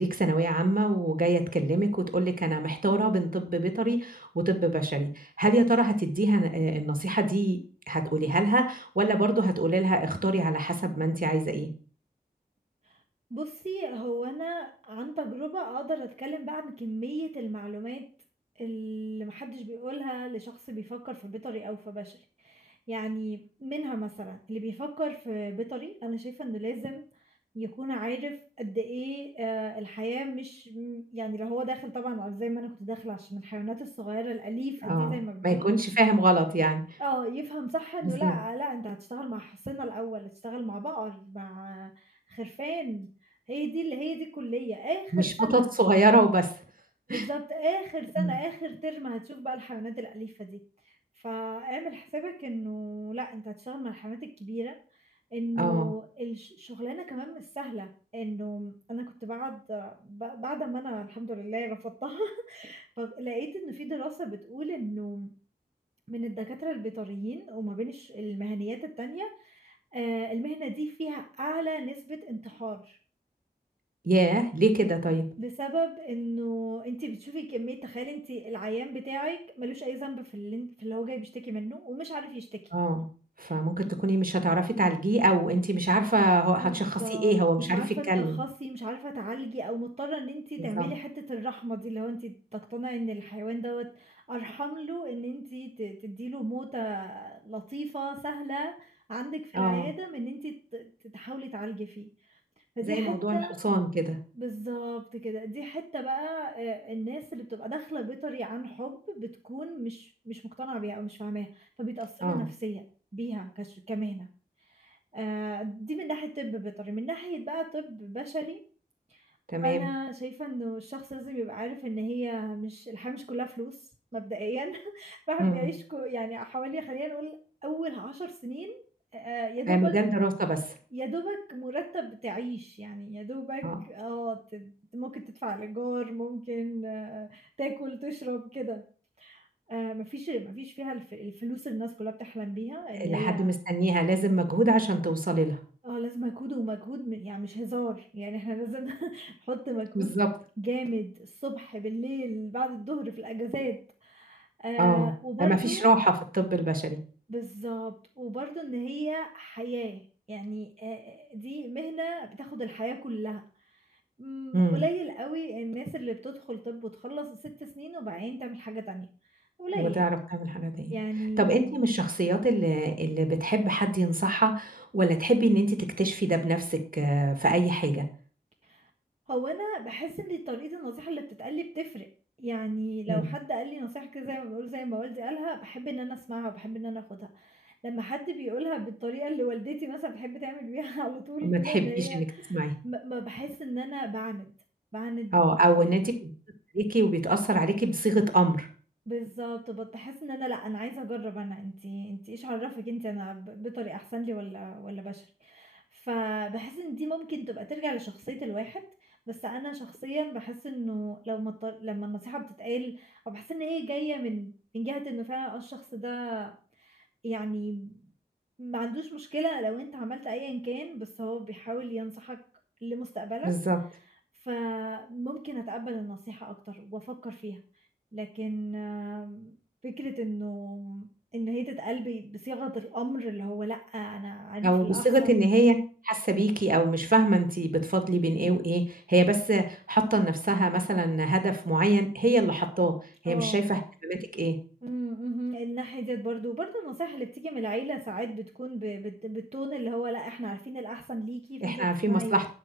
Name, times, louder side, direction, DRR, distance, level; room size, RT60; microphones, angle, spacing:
voice 1, 0.0-7.6 7.9-11.7 34.8-35.2 35.4-37.0 38.0-38.4 45.1-46.5 47.1-47.3 48.2-48.3 55.6-55.9 74.0-75.2 82.7-83.1 83.4-88.4 90.6-90.9 99.5-99.9 102.8-104.2 112.2-112.5 119.5-119.8 125.4-125.7 129.7-130.6 133.6-133.8 143.0-145.6 150.0-150.3 154.8-155.1 155.4-157.0 164.5-164.8 169.8-171.0 171.4-178.0 183.1-183.3 191.4-192.7 195.3-196.3 196.7-198.7 223.4-223.8 234.6-235.8 236.0-242.9 243.2-244.6 251.6-252.5, right 2 dB, 55° right, 7 dB, 2.1 m, -25 dB
voice 2, 13.3-18.0 18.6-35.7 37.0-43.1 43.5-45.7 47.1-51.0 51.2-65.3 66.1-73.0 75.4-82.6 83.4-83.5 86.6-102.4 102.8-103.6 104.4-112.8 113.1-114.3 114.7-118.6 119.1-119.3 119.6-123.9 124.1-127.4 127.6-128.8 129.1-130.2 130.9-138.8 139.2-143.6 145.8-150.1 150.6-155.9 157.3-160.0 160.3-163.4 163.7-169.1 169.3-170.1 170.9-171.9 178.6-178.9 179.3-182.1 182.4-194.5 194.9-195.3 195.7-195.8 199.1-218.0 218.6-222.4 222.8-223.5 224.4-227.6 228.1-229.5 229.8-231.1 231.3-235.4 243.2-243.7 244.8-252.4, right 2 dB, 40° right, 1 dB, 1.5 m, -35 dB
11.5 x 5.8 x 6.1 m, 0.38 s
wide cardioid pair, 45°, 17 cm